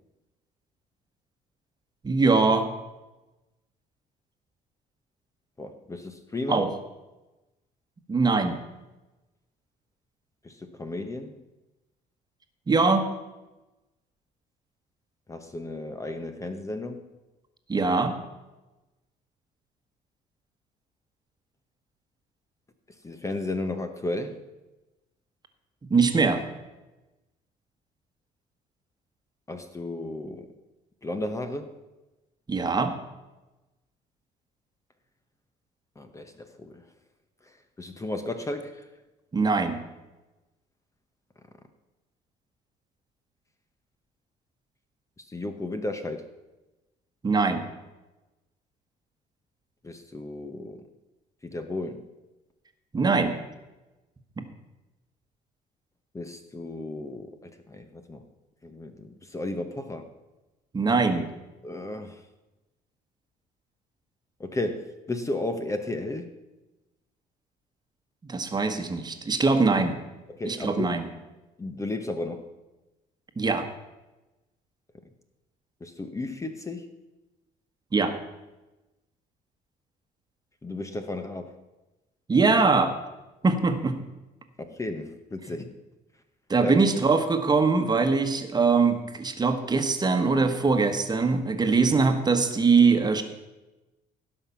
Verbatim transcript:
Ja, Boah, bist du Streamer? auch. Nein. Bist du Comedian? Ja, Hast du eine eigene Fernsehsendung? ja, Ist diese Fernsehsendung noch aktuell? nicht mehr. Hast du blonde Haare? Ja, Ah, wer ist der Vogel? Bist du Thomas Gottschalk? nein. Bist du Joko Winterscheid? Nein. Bist du Dieter Bohlen? Nein. Bist du. Alter, ey, warte mal. Bist du Oliver Pocher? Nein. Äh. Okay. Bist du auf R T L? Das weiß ich nicht. Ich glaube nein. Okay, Ich glaube also nein. du lebst aber noch. Ja, Okay. Bist du Ü vierzig? ja, Du bist Stefan Raab. ja. Auf jeden. Witzig. Da bin ich drauf gekommen, weil ich, ähm, ich glaube, gestern oder vorgestern äh, gelesen habe, dass die äh,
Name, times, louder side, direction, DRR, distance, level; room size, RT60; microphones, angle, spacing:
voice 1, 2.0-2.7 6.5-6.7 8.1-8.6 12.7-13.1 17.7-18.2 25.9-26.4 32.5-32.9 39.3-39.8 47.2-47.6 52.9-53.3 60.7-61.3 68.2-70.0 70.4-71.1 73.4-73.6 77.9-78.1 82.3-83.0 83.4-83.9 86.5-93.2, right 4 dB, 25° right, 7 dB, 1.3 m, -22 dB
voice 2, 5.6-6.7 10.4-11.4 15.3-17.0 23.0-24.4 29.5-30.5 31.0-31.7 36.0-36.8 37.8-38.8 45.3-46.2 49.8-50.8 51.4-52.1 56.1-58.2 58.6-60.1 61.6-62.2 64.4-66.3 70.3-70.9 71.6-72.5 75.8-76.9 80.6-81.6 84.6-85.7 86.6-86.7, left 2 dB, 20° left, 7 dB, 0.9 m, -34 dB
16.0 x 5.8 x 7.0 m, 1.1 s
cardioid pair, 110°, 17 cm